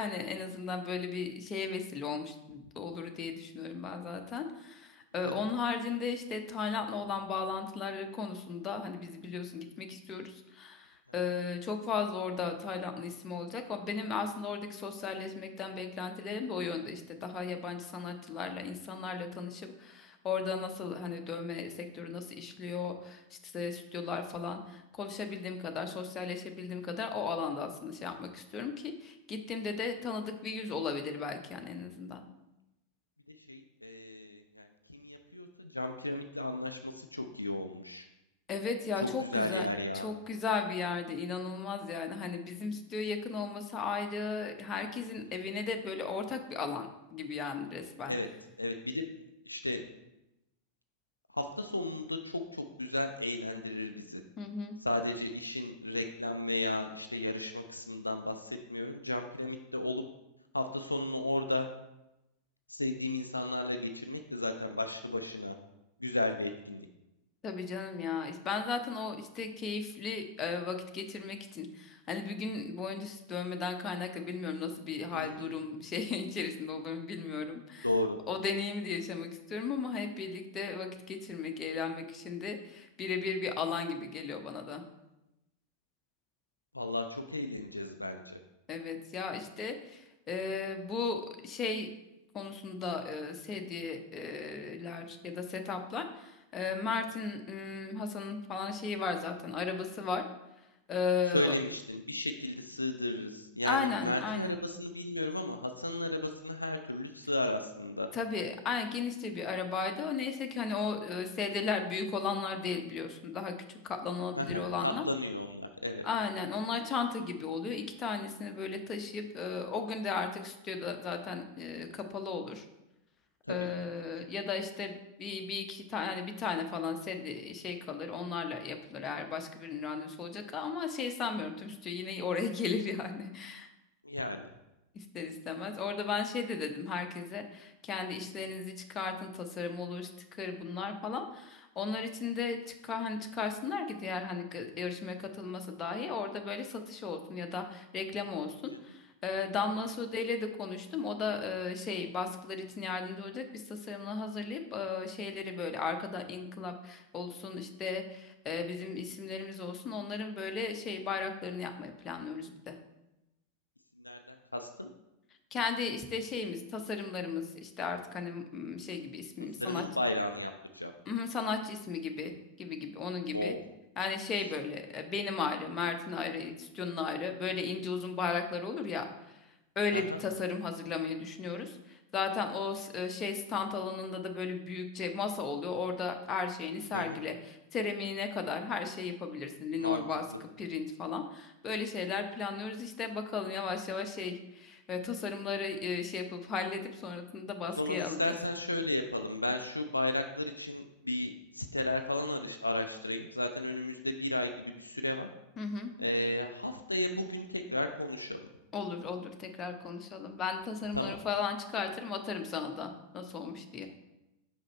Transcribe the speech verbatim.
Yani en azından böyle bir şeye vesile olmuş olur diye düşünüyorum ben zaten. Ee, onun haricinde işte Tayland'la olan bağlantıları konusunda hani biz biliyorsun gitmek istiyoruz. Ee, çok fazla orada Taylandlı ismi olacak ama benim aslında oradaki sosyalleşmekten beklentilerim de o yönde, işte daha yabancı sanatçılarla, insanlarla tanışıp orada nasıl, hani dövme sektörü nasıl işliyor, işte stüdyolar falan, konuşabildiğim kadar, sosyalleşebildiğim kadar o alanda aslında şey yapmak istiyorum ki gittiğimde de tanıdık bir yüz olabilir belki, yani en azından. Bir de şey eee, yani kim yapıyorsa Cam Piramit'le anlaşması çok iyi olmuş. Evet ya, Çok çok güzel yer güzel. ya. Çok güzel bir yerde, inanılmaz yani. Hani bizim stüdyoya yakın olması ayrı, herkesin evine de böyle ortak bir alan gibi yani, resmen. Evet, evet. Bir de işte hafta sonunda çok çok güzel eğlendirir bizi. Hı hı. Sadece işin reklam veya işte yarışma kısmından bahsetmiyorum. Cam Piramit'te olup hafta sonunu orada sevdiğim insanlarla geçirmek de zaten başlı başına güzel bir etkinlik. Tabii canım ya. İşte ben zaten o işte keyifli e, vakit geçirmek için, hani bir gün boyunca dövmeden kaynaklı bilmiyorum nasıl bir Hı hal, hı, durum, şey içerisinde olurum bilmiyorum. doğru. O deneyimi de yaşamak istiyorum ama hep birlikte vakit geçirmek, eğlenmek için de birebir bir alan gibi geliyor bana da. Vallahi çok eğleneceğiz bence. Evet ya, işte e, bu şey konusunda e, sedyeler ya da setuplar, e, Mert'in, m, Hasan'ın falan şeyi var zaten, arabası var. E, Söylemiştim, bir şekilde sığdırırız. Yani aynen Mert'in aynen. arabasını bilmiyorum ama Hasan'ın arabasını her türlü sığar aslında. Tabii aynen, genişçe bir arabaydı. O neyse ki hani o e, sedyeler büyük olanlar değil, biliyorsun. Daha küçük, katlanabilir Aha, olanlar. katlanıyor onlar. Evet. Aynen, onlar çanta gibi oluyor. İki tanesini böyle taşıyıp e, o gün de artık stüdyoda zaten e, kapalı olur. Ee, Tabii. Ya da işte bir, bir iki tane, hani bir tane falan sedi şey kalır, onlarla yapılır eğer başka birinin randevusu olacak, ama şey sanmıyorum, tüm stüdyo yine oraya gelir yani. Yani. İster istemez. Orada ben şey de dedim herkese, kendi işlerinizi çıkartın, tasarım olur, sticker, bunlar falan. Onlar için de çıkar, hani çıkarsınlar ki diğer, hani k- yarışmaya katılması dahi orada böyle satış olsun ya da reklam olsun. Evet. Ee, Damla Sude ile de konuştum. O da e, şey, baskılar için yardımcı olacak. Biz tasarımını hazırlayıp e, şeyleri böyle arkada inkılap olsun, işte e, bizim isimlerimiz olsun. Onların böyle şey bayraklarını yapmayı planlıyoruz bir de. İsimlerden kastın Kendi işte şeyimiz, tasarımlarımız, işte artık hani m, şey gibi, ismimiz sanat, yazın bayrağını yapacağım. mhm, sanatçı ismi gibi gibi gibi, onun gibi. Oo. Yani şey böyle, e, benim ayrı, Mert'in ayrı, Stüdyo'nun ayrı, böyle ince uzun bayraklar olur ya. Öyle bir Aha. tasarım hazırlamayı düşünüyoruz. Zaten o e, şey, stand alanında da böyle büyükçe masa oluyor. Orada her şeyini Aha. sergile. Seramiğine kadar her şeyi yapabilirsin. Linol Mantıklı. baskı, print falan. Böyle şeyler planlıyoruz. İşte bakalım, yavaş yavaş şey, e, tasarımları e, şey yapıp halledip sonrasında O zaman baskıya alacağız. istersen şöyle yapalım. Ben şu bayraklar için bir siteler falan araş- araştırayım. Zaten önümüzde bir ay gibi bir süre var. Hı hı. Ee, haftaya bugün tekrar konuşalım. Olur olur, tekrar konuşalım. Ben tasarımları Tamam. falan çıkartırım, atarım sana da nasıl olmuş diye.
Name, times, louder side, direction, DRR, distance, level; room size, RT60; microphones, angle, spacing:
voice 1, 0.0-32.2 38.5-39.7 40.0-48.2 54.4-54.8 67.4-77.9 78.3-84.8 88.7-91.9 92.3-100.2 100.9-101.6 103.6-104.5 108.1-115.1 116.0-122.6 123.5-133.7 134.9-162.8 165.5-169.8 171.1-172.3 172.6-173.5 174.0-179.4 179.8-190.2 190.6-198.4 205.6-205.9 208.7-213.9, left 5 dB, 25° left, 5 dB, 0.8 m, -36 dB
voice 2, 33.5-38.1 39.0-40.1 48.1-48.3 48.6-49.0 49.5-49.8 51.4-54.2 54.8-60.0 60.5-61.7 62.7-65.5 66.0-66.9 75.1-75.5 77.8-78.2 86.7-88.4 101.3-108.1 114.4-116.0 123.5-123.7 134.0-134.5 164.0-164.9 169.6-170.9 173.3-173.6 179.9-180.2 186.9-187.2 189.8-190.0 197.8-205.3 206.0-208.4 210.9-211.2, left 2 dB, 85° left, 8 dB, 0.3 m, -34 dB
5.3 x 5.2 x 4.2 m, 0.91 s
figure-of-eight pair, 90°, 0 cm